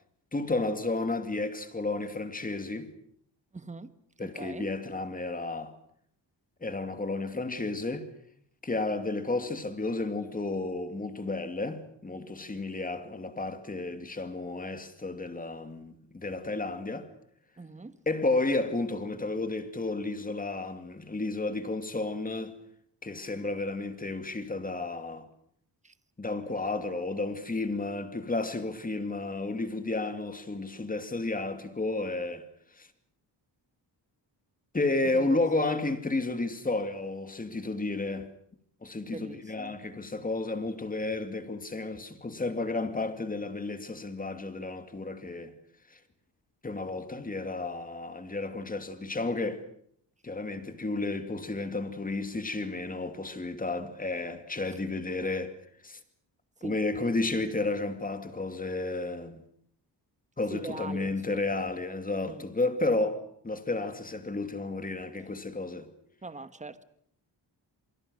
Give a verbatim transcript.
tutta una zona di ex colonie francesi, Mhm. Ok. perché il Vietnam era, era una colonia francese che ha delle coste sabbiose molto, molto belle, molto simili a- alla parte, diciamo, est della, della Thailandia. Mhm. E poi, appunto, come ti avevo detto, l'isola l'isola di Con Son, che sembra veramente uscita da, da un quadro o da un film, il più classico film hollywoodiano sul sud-est asiatico, e- che è un luogo anche intriso di storia, ho sentito dire. Ho sentito dire Bellissimo. anche questa cosa, molto verde, conse- conserva gran parte della bellezza selvaggia della natura che, che una volta gli era, gli era concessa. Diciamo che chiaramente più le- i posti diventano turistici, meno possibilità è- c'è di vedere, Sì, come, come dicevi te, Rajan cose, cose così reali, totalmente eccetera. reali, Mm. esatto. Per- però la speranza è sempre l'ultima a morire anche in queste cose. No, no, certo.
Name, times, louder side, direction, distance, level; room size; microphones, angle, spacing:
voice 1, 0.3-2.9 4.2-5.7 6.6-8.1 8.6-17.1 18.1-22.6 23.0-25.3 26.2-32.5 32.8-32.9 34.7-38.3 38.8-45.5 45.9-46.0 46.6-49.6 50.2-55.6 55.8-56.0 56.6-59.4 60.4-65.9, left 2 dB, 20° left, 2.5 m, -32 dB
voice 2, 3.5-3.9 4.2-4.7 17.6-18.0 25.8-25.9 35.0-35.8 39.1-39.8 56.6-56.8 60.5-61.6 62.2-62.5 66.2-66.8, right 3 dB, 15° right, 1.3 m, -42 dB
28.0 x 24.0 x 6.4 m
wide cardioid pair, 160°, 43 cm